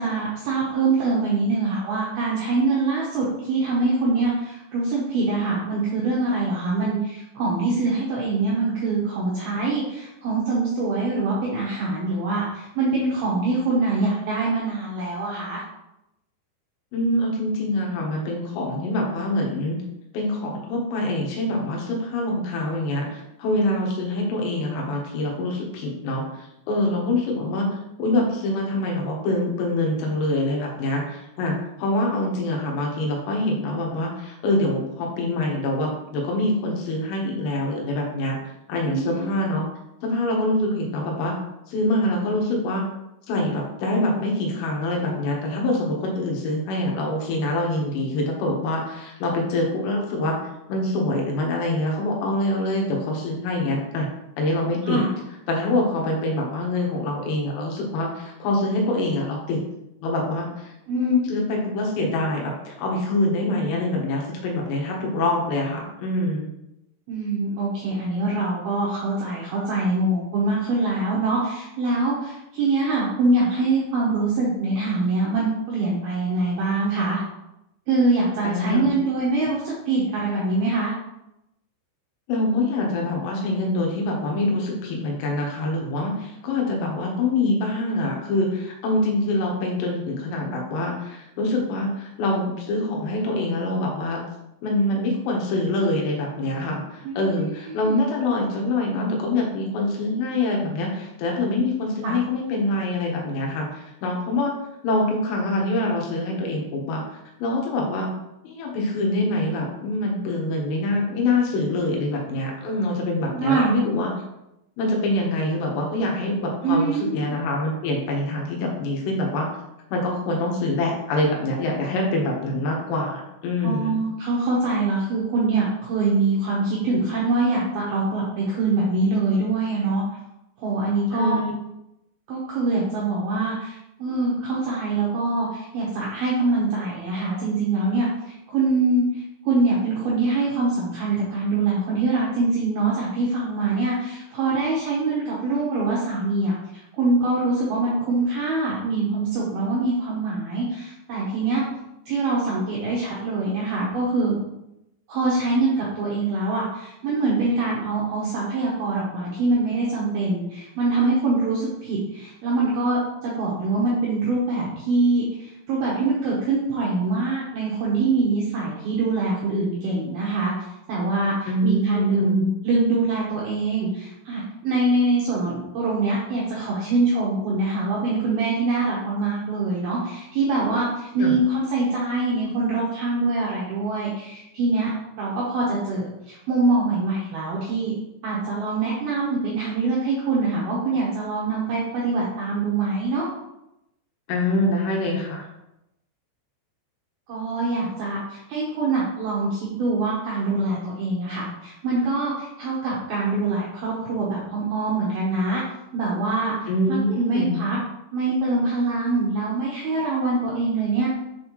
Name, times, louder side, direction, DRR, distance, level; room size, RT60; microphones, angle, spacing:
voice 1, 0.0-15.6 38.8-39.3 54.8-55.1 60.9-61.1 67.1-77.2 77.9-80.9 97.1-97.5 97.8-98.0 102.0-102.2 113.3-113.8 116.6-117.3 123.6-130.0 130.6-131.4 132.3-146.5 147.0-151.6 152.1-154.3 155.1-170.5 170.9-184.9 185.2-188.0 188.2-193.3 197.3-205.6 205.9-206.5 206.9-207.8 208.1-211.1, right 3 dB, 80° right, -6 dB, 2.2 m, -24 dB
voice 2, 16.9-19.8 20.1-38.4 38.7-39.7 40.0-41.4 41.7-42.9 43.3-50.4 50.7-54.1 54.4-55.0 55.5-59.6 60.0-66.5 78.4-78.9 82.3-94.2 94.6-104.5 104.8-107.0 107.4-108.1 108.4-114.1 114.8-119.5 119.9-124.0 131.1-131.5 171.5-172.5 181.2-181.4 194.3-195.5 206.7-207.6, left 2 dB, 85° left, 0 dB, 3.8 m, -25 dB
7.5 x 4.1 x 3.0 m, 0.87 s
omnidirectional pair, 5.7 m